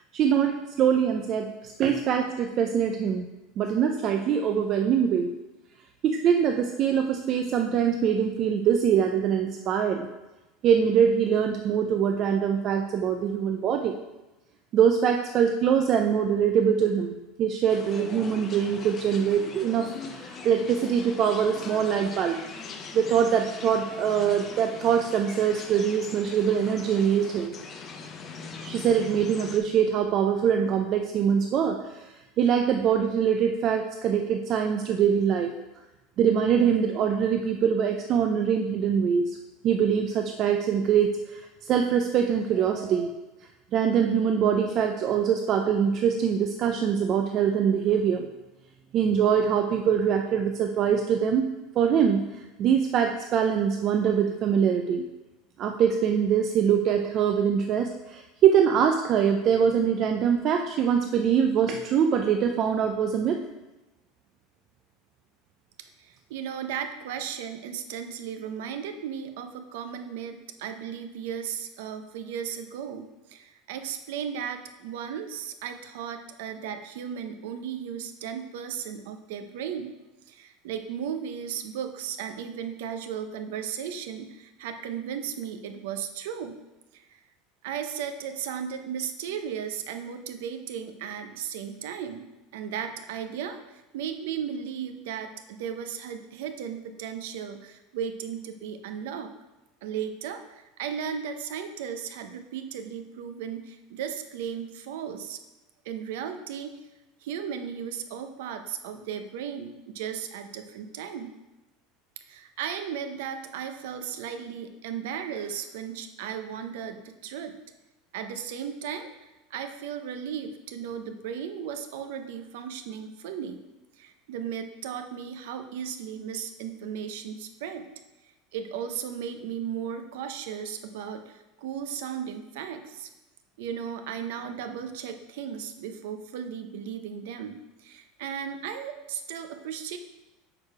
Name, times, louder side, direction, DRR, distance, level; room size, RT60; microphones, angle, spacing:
voice 1, 0.1-3.3 3.6-5.3 6.0-10.1 10.6-14.0 14.7-22.4 22.9-27.5 28.6-32.1 32.4-35.5 36.2-39.4 39.6-41.4 41.7-43.1 43.7-48.3 48.9-51.5 51.8-52.2 52.6-55.0 55.6-63.4, right 8 dB, 35° right, 4 dB, 0.4 m, -23 dB
sound 1, 17.7-29.6, left 4 dB, 25° left, 0.6 m, -41 dB
voice 2, 66.0-79.9 80.3-86.6 86.9-87.2 87.6-99.3 99.8-105.4 105.8-106.9 107.2-111.4 112.2-117.6 118.1-119.1 119.5-123.6 124.0-127.9 128.5-133.1 133.6-140.0, right 8 dB, 80° right, 7 dB, 0.6 m, -35 dB
6.6 x 4.8 x 4.7 m, 1.0 s
supercardioid pair, 165°, 0 cm